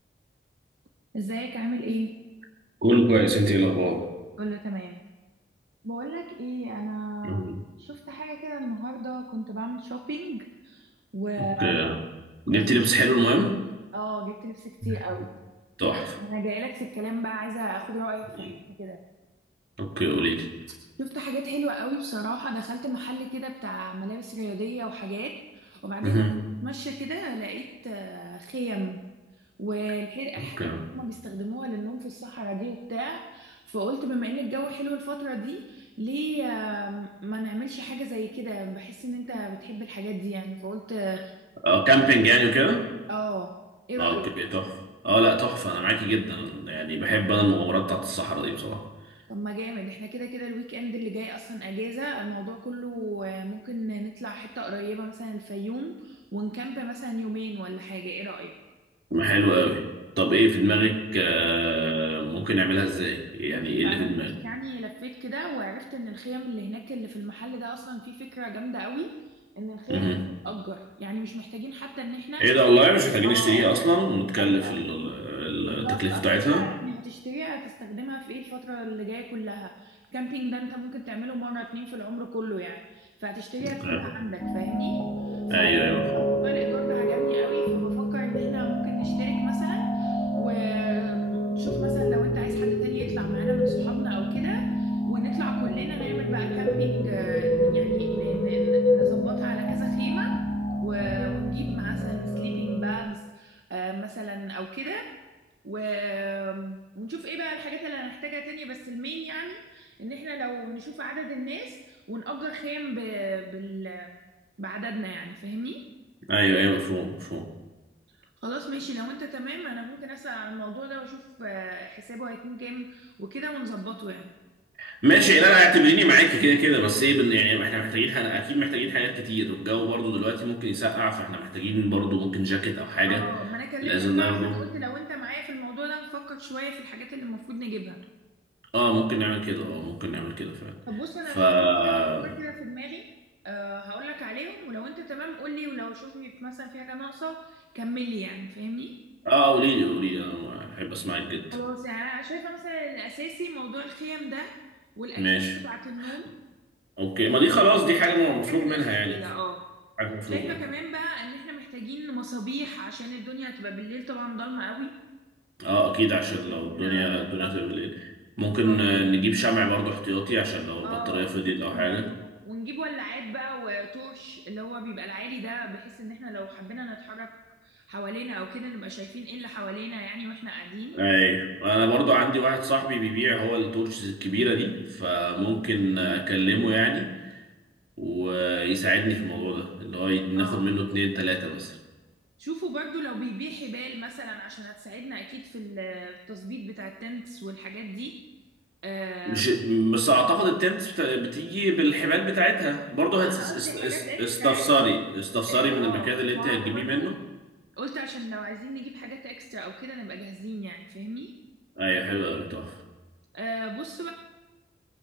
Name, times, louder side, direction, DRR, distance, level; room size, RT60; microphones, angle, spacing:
voice 1, 1.1-2.1 4.4-5.0 5.8-7.5 7.8-11.8 12.5-12.7 13.9-15.3 16.2-19.0 21.0-26.2 26.6-29.0 29.4-41.3 43.1-43.5 43.9-44.3 49.3-58.5 63.5-72.5 73.2-73.7 74.4-74.8 75.6-85.7 86.1-100.4 100.8-105.1 105.6-114.2 114.6-115.8 118.4-124.3 133.1-138.0 140.9-143.1 143.4-148.9 151.5-154.5 155.0-156.3 157.3-157.4 158.5-159.6 160.3-164.9 166.5-167.6 168.6-168.9 170.8-177.3 177.6-181.0 185.4-185.5 185.7-186.2 186.6-187.1 190.4-190.7 192.4-198.1 198.8-199.5 203.1-204.9 205.5-207.1 207.8-211.3 213.3-214.1, right 2 dB, 75° right, 4 dB, 1.1 m, -34 dB
voice 2, 2.8-4.1 7.2-7.6 11.6-12.0 12.5-13.7 14.8-14.9 15.8-16.2 19.8-20.5 26.0-26.4 30.4-30.8 41.6-42.9 44.0-44.8 45.0-48.8 59.1-59.9 60.2-64.3 69.9-70.2 72.4-76.7 83.8-84.0 85.5-86.2 116.3-117.5 124.8-133.3 133.8-134.6 138.7-140.7 141.3-142.3 149.3-151.5 155.2-155.6 156.0-156.2 157.0-159.2 160.0-160.5 165.6-172.1 180.9-187.3 188.0-191.8 199.3-207.2 211.8-212.7, right 2 dB, 60° right, 2 dB, 2.1 m, -24 dB
sound 1, 84.4-103.0, equal, 20° left, 2.2 m, -27 dB
21.5 x 8.6 x 7.4 m, 1.2 s
head